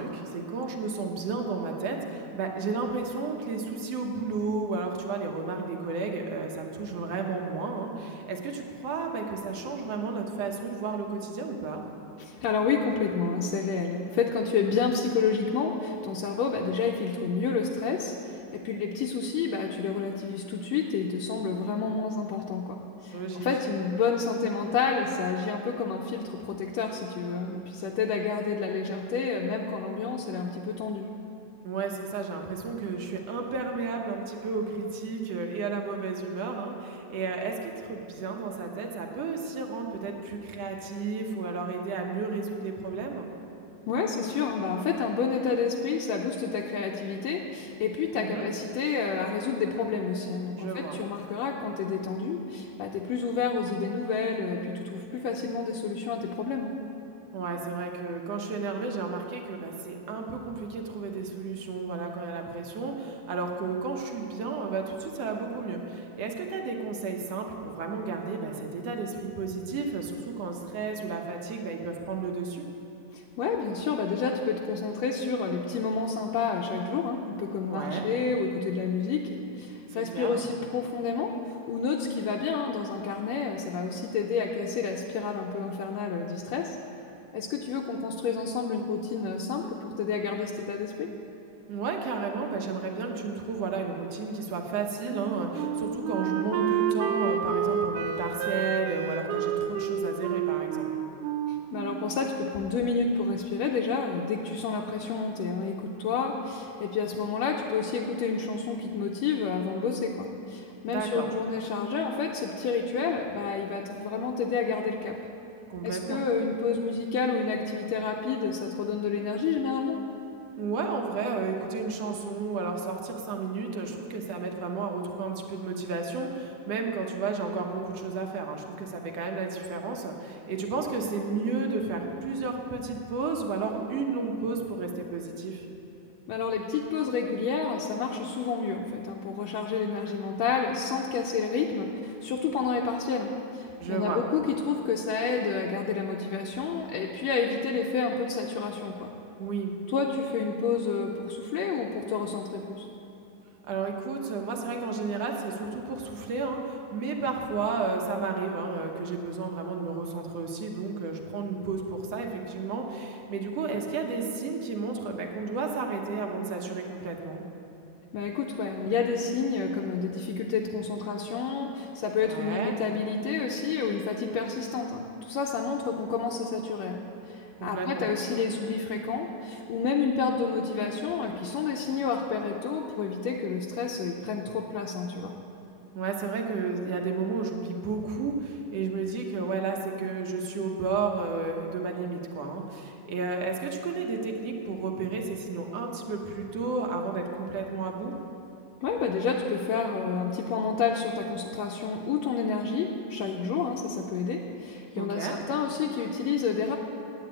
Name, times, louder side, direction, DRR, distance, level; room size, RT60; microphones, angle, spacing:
voice 1, 0.0-11.8 23.1-23.5 31.6-43.3 48.2-48.5 50.6-51.0 57.3-72.6 77.7-78.1 79.9-80.4 91.7-100.9 110.9-111.3 115.7-116.2 120.5-135.7 143.8-144.2 149.4-149.8 153.7-167.4 172.2-172.8 177.6-178.1 185.9-198.1 203.5-203.6 205.0-205.4, right 4 dB, 65° right, 2 dB, 1.9 m, -32 dB
voice 2, 12.2-22.8 23.0-31.1 43.8-56.7 73.1-86.8 87.3-91.1 101.7-115.2 115.8-120.0 136.3-149.1 149.9-152.9 168.1-177.0 177.3-185.3 198.8-206.8, left 5 dB, 75° left, -1 dB, 1.7 m, -29 dB
Wind instrument woodwind instrument, 95.1-102.6, right 9 dB, 90° right, 2.2 m, -30 dB
10.0 x 8.9 x 8.9 m, 2.9 s
omnidirectional pair, 3.6 m